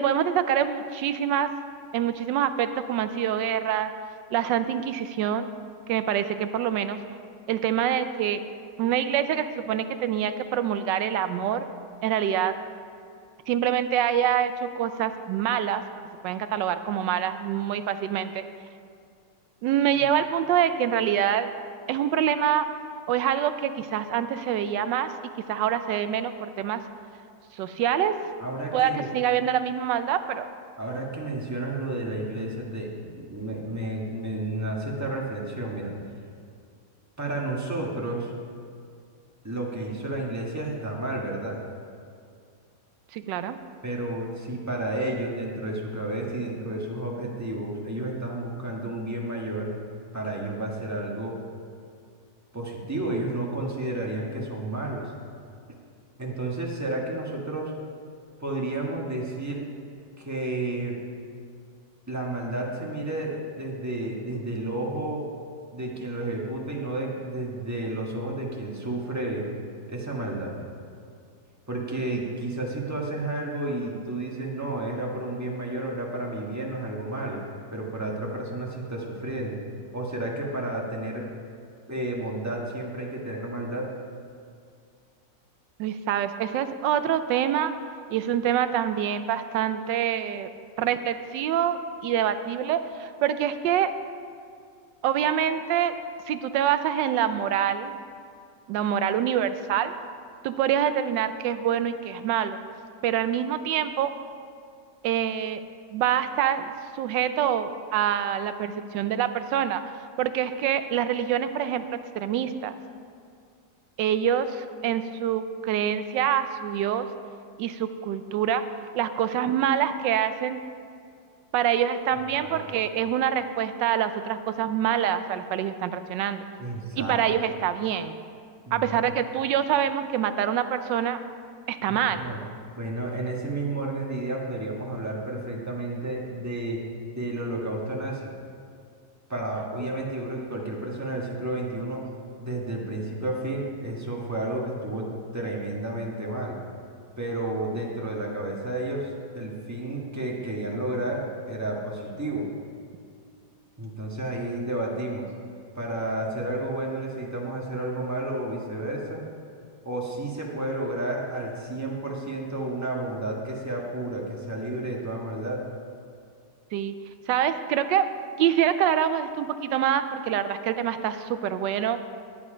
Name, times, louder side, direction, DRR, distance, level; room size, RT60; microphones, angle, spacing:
voice 1, 0.0-1.5 1.9-3.9 4.3-5.5 5.9-7.0 7.5-8.4 8.8-11.6 12.0-12.5 13.5-15.8 16.2-18.4 19.6-21.5 21.9-22.6 23.1-25.1 25.5-26.8 27.5-28.1 28.7-30.5 43.1-43.6 85.8-87.7 88.1-90.5 90.8-93.9 95.0-95.9 96.3-97.9 98.7-99.9 100.4-102.6 103.0-104.1 105.0-105.6 105.9-109.8 110.2-112.7 114.0-117.1 117.6-118.6 118.9-120.6 121.5-126.4 127.0-128.1 128.7-131.2 131.7-132.3 166.7-166.9 167.3-168.1 168.4-172.0, right 10 dB, 80° right, 10 dB, 1.3 m, -25 dB
voice 2, 28.4-29.1 30.8-35.9 37.2-38.3 39.4-41.6 43.8-49.7 50.1-51.3 52.5-55.1 56.2-57.7 58.4-59.6 60.2-61.0 62.1-65.2 65.7-69.5 69.9-70.5 71.7-77.4 77.7-79.6 79.9-81.3 81.9-83.9 122.4-122.6 126.6-127.2 128.7-128.9 132.1-132.4 132.8-136.8 137.1-138.3 139.3-142.1 142.4-146.6 147.2-149.1 149.3-152.5 153.8-155.3 155.7-159.2 159.8-165.6, right 2 dB, 10° right, -2 dB, 1.3 m, -31 dB
10.5 x 9.6 x 5.0 m, 2.2 s
omnidirectional pair, 1.9 m